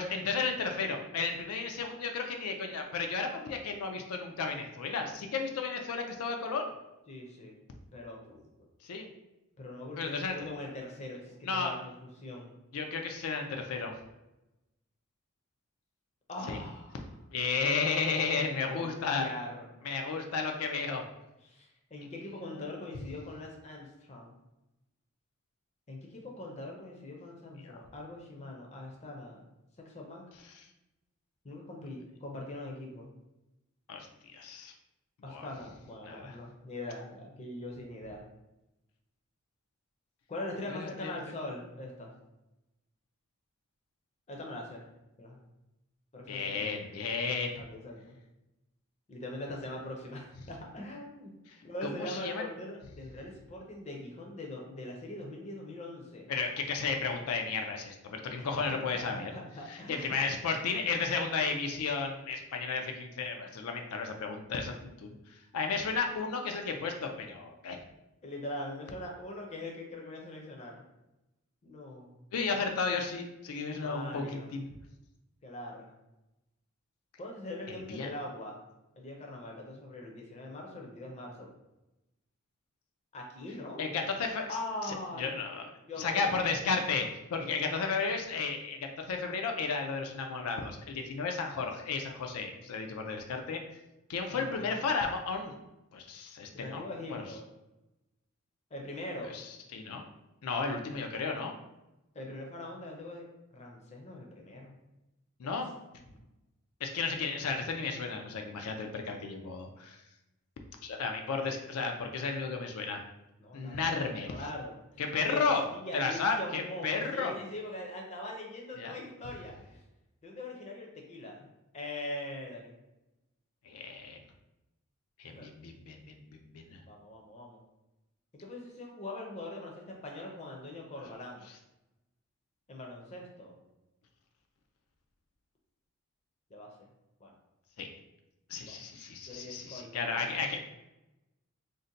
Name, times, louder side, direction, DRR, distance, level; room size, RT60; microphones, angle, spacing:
voice 1, 0.0-6.7 8.8-9.1 10.0-10.4 11.4-11.7 12.7-13.9 16.5-16.6 17.3-19.3 19.8-21.0 22.5-22.6 27.6-27.8 33.9-34.7 35.3-35.5 36.0-36.4 40.7-41.2 46.3-47.5 51.8-52.4 56.3-59.3 59.9-65.1 65.5-67.8 72.3-74.2 74.5-74.6 77.9-78.1 83.8-84.5 85.2-85.7 86.0-93.6 94.1-95.6 95.9-97.2 99.3-99.4 99.7-100.0 100.4-101.5 105.4-105.7 106.8-110.0 110.8-113.0 113.5-114.3 115.0-115.7 115.9-117.4 118.8-118.9 123.7-124.2 125.2-126.2 126.5-126.8 137.8-137.9 138.5-140.6, left 4 dB, 85° left, 3 dB, 0.4 m, -33 dB
voice 2, 7.1-7.5 7.9-8.7 9.6-12.5 16.3-17.0 18.4-19.7 21.4-24.4 25.9-29.4 29.9-30.2 31.4-33.1 35.2-38.2 40.3-42.1 44.3-44.9 45.2-45.4 46.1-46.8 47.6-48.2 49.1-51.3 51.6-56.3 58.4-60.2 68.2-70.8 71.6-72.2 73.8-74.5 75.4-75.9 77.2-78.6 79.0-81.5 83.1-83.8 84.5-85.6 85.9-86.7 94.3-94.7 96.5-97.4 98.7-99.4 102.1-103.3 103.5-104.7 105.4-105.5 106.0-106.2 113.4-114.8 115.2-119.8 120.2-121.5 121.7-122.7 125.3-125.5 126.8-127.6 128.4-131.4 132.7-133.5 136.5-136.7 137.2-137.3 138.6-138.8 139.2-140.4, left 1 dB, 30° left, 0 dB, 0.5 m, -42 dB
2.6 x 2.1 x 3.8 m, 0.95 s
head